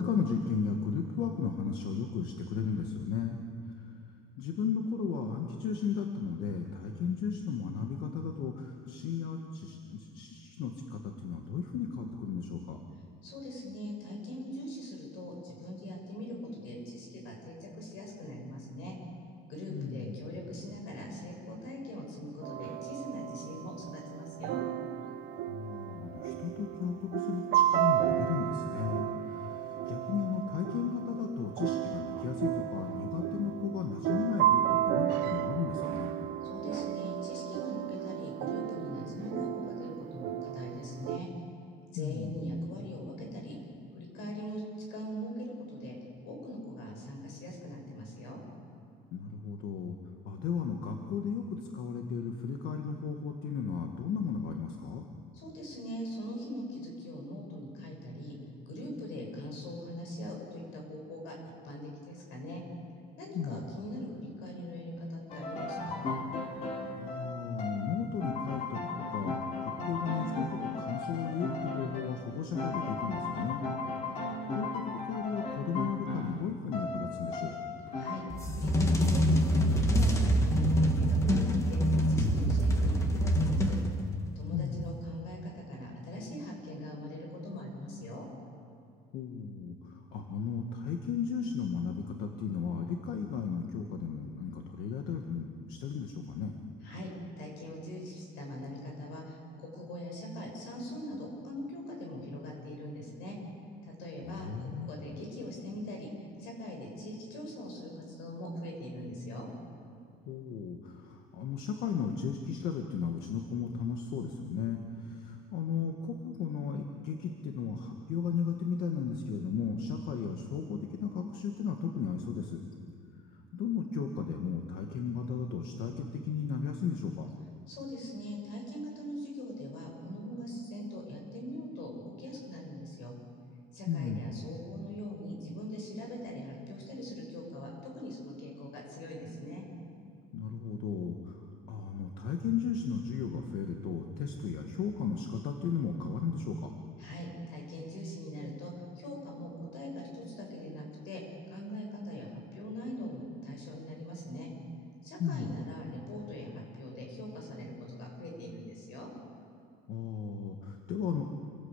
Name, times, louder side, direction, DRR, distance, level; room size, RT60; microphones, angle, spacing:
voice 1, 0.0-3.4 3.7-3.9 4.4-12.8 19.7-20.3 25.5-36.1 41.9-42.5 49.1-50.0 50.2-55.1 63.3-63.6 67.0-69.3 69.6-73.6 74.0-77.6 84.5-85.0 89.1-96.5 104.2-104.9 110.2-122.6 123.5-127.3 133.9-134.3 140.3-141.4 141.7-146.7 155.2-155.6 159.9-161.2, left 6 dB, 55° left, 4 dB, 1.6 m, -35 dB
voice 2, 13.2-19.0 19.5-24.7 36.4-41.3 41.9-43.6 43.9-44.6 44.9-45.9 46.2-48.4 55.3-61.4 61.6-62.6 63.2-66.2 77.9-78.2 78.5-81.8 82.1-83.8 84.4-88.3 96.8-97.1 97.4-103.4 103.8-109.5 127.7-131.9 132.2-133.1 133.7-139.7 147.0-154.5 155.0-157.7 158.0-159.1, equal, 75° left, 1 dB, 7.5 m, -41 dB
sound 1, 22.4-41.2, right 12 dB, 60° right, 1.0 m, -33 dB
sound 2, 65.3-78.2, left 3 dB, 35° left, 2.8 m, -36 dB
sample toms, 78.3-84.3, equal, 15° left, 1.5 m, -26 dB
27.5 x 18.5 x 8.3 m, 2.4 s
cardioid pair, 180°, 19 cm